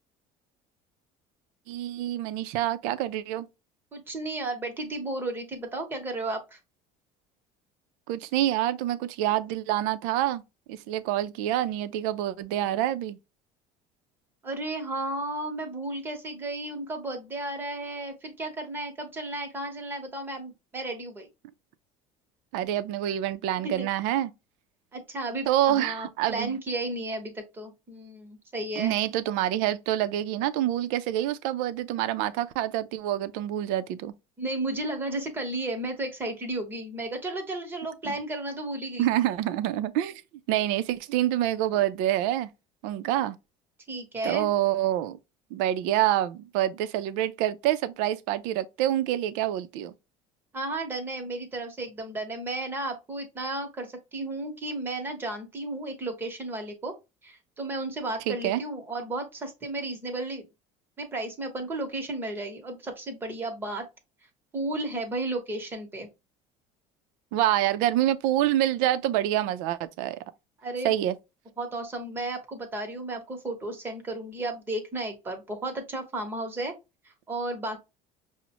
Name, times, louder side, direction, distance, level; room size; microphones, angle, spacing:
voice 1, 1.7-3.5 8.1-10.4 10.7-13.2 22.5-24.3 25.5-26.5 28.8-34.1 38.0-38.1 39.0-40.2 40.5-42.5 42.8-43.4 44.2-45.2 45.5-49.9 58.3-58.6 67.3-70.2 70.8-71.2, right 13 dB, 80° right, 0.5 m, -27 dB
voice 2, 3.9-6.6 14.4-21.3 23.6-23.9 24.9-28.9 34.4-39.1 43.9-44.5 50.5-56.9 57.2-60.5 61.0-63.8 64.5-66.1 70.6-71.0 71.6-76.7 77.0-77.8, right 2 dB, 15° right, 0.9 m, -33 dB
6.1 x 2.1 x 2.9 m
cardioid pair, 175°, 14 cm